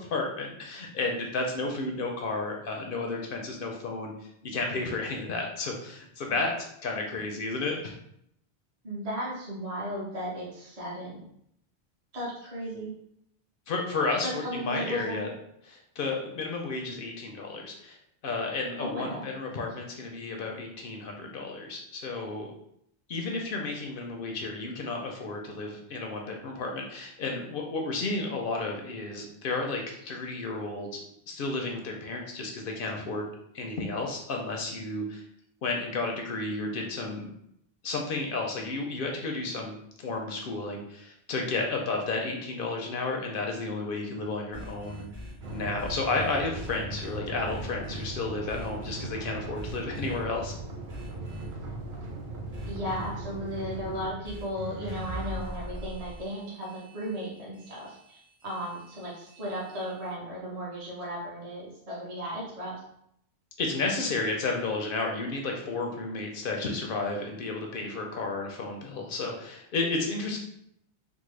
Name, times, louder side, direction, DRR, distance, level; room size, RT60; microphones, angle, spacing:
voice 1, 0.1-6.5 6.8-7.9 13.7-15.3 15.6-18.0 18.2-22.5 23.1-33.3 33.5-35.2 35.6-37.3 37.8-39.7 40.0-45.0 45.5-50.5 63.6-70.4, left 3 dB, 65° left, 1 dB, 0.7 m, -32 dB
voice 2, 8.8-11.2 12.1-12.9 14.2-15.3 18.8-19.2 52.7-62.8, equal, 40° right, -5 dB, 0.9 m, -35 dB
sound 1, 44.5-47.1 47.5-48.1 48.5-49.0 49.5-50.2 50.9-51.5 52.5-53.1 54.2-60.1, equal, 65° right, 1.3 m, -42 dB
sound 2, 45.4-54.1, right 2 dB, 85° right, 0.9 m, -39 dB
3.6 x 2.0 x 3.1 m, 0.73 s
omnidirectional pair, 1.1 m